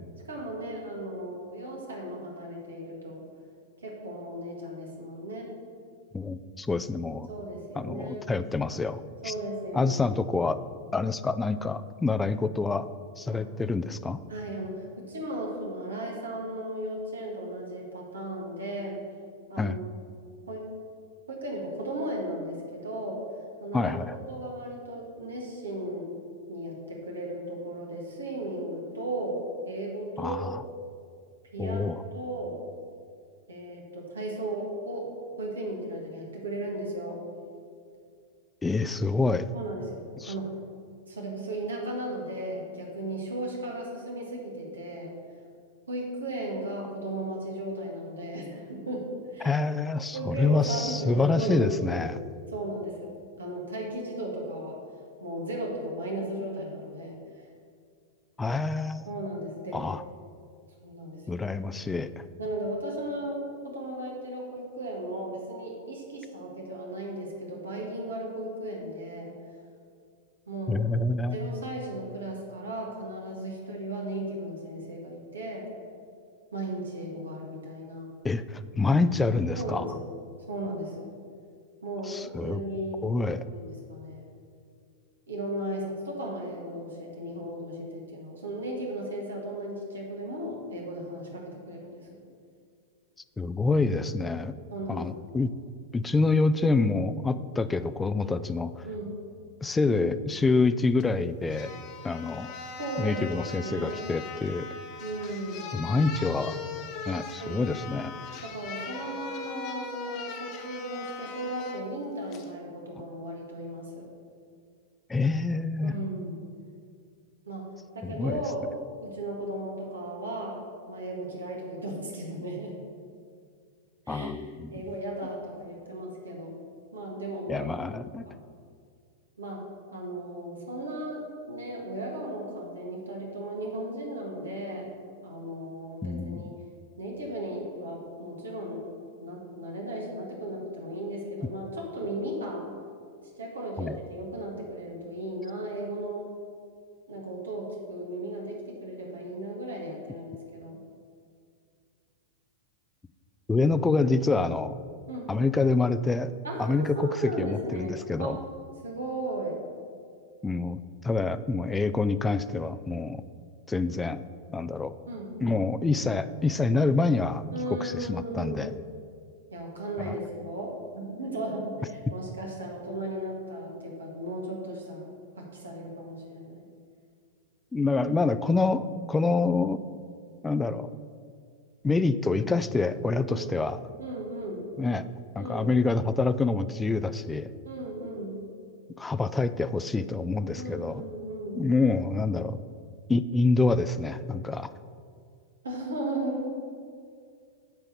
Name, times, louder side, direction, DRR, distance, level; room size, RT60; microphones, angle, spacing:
voice 1, 0.3-3.2 3.8-5.5 7.3-8.2 9.2-10.0 13.3-13.4 14.3-19.0 19.5-19.8 20.5-20.6 21.3-23.2 23.6-23.9 24.3-26.1 26.5-30.5 31.5-31.8 32.1-32.6 33.5-35.1 35.4-37.2 39.5-40.5 41.1-45.1 45.9-49.5 50.1-52.0 52.5-53.1 53.4-54.8 55.2-57.5 59.1-59.8 60.8-61.4 62.4-69.3 70.5-70.8 71.3-75.7 76.5-78.1 79.5-80.0 80.5-81.1 81.8-84.2 85.3-92.1 94.7-95.1 98.3-98.5 98.8-99.2 102.8-104.0 105.0-105.7 107.3-107.7 108.4-114.1 115.8-116.4 117.4-117.6 117.9-118.7 119.0-122.7 124.1-126.5 126.9-127.7 128.3-128.4 129.4-129.6 129.9-134.9 135.2-136.5 137.0-138.8 139.2-142.6 143.4-146.3 147.1-150.8 155.1-155.3 156.4-158.4 158.8-159.6 165.1-165.3 167.5-168.6 169.5-175.1 175.4-176.6 183.3-183.6 184.0-184.7 185.4-185.7 187.6-188.4 190.5-191.6 195.6-196.6, right 1 dB, 90° right, -1 dB, 1.6 m, -36 dB
voice 2, 6.1-7.3 7.8-9.3 9.7-10.6 10.9-12.9 13.2-14.2 19.6-19.8 23.7-24.2 30.2-30.6 31.6-32.0 38.6-39.5 40.2-40.3 49.4-52.2 58.4-59.1 59.7-60.0 61.3-62.2 70.7-71.5 78.2-79.9 82.1-82.6 83.0-83.4 93.4-94.5 94.9-95.5 95.9-98.9 99.6-101.7 102.0-102.5 103.0-104.7 105.7-106.6 107.1-108.1 115.1-115.9 118.0-118.4 124.1-124.7 127.5-128.3 136.0-136.5 143.8-144.0 153.5-154.8 155.3-156.3 156.6-158.4 160.4-160.8 161.0-163.2 163.7-164.2 164.5-164.9 165.4-167.4 167.7-168.7 170.1-170.2 177.7-179.8 180.4-180.9 181.8-183.8 184.8-185.0 185.4-187.5 189.0-191.0 191.5-192.6 193.1-194.7, left 3 dB, 15° left, 12 dB, 0.3 m, -27 dB
sound 1, 101.0-101.1 101.5-111.8 112.3-112.5, left 5 dB, 40° left, 0.9 m, -40 dB
9.1 x 3.4 x 6.8 m, 2.2 s
hypercardioid pair, 105°, 0 cm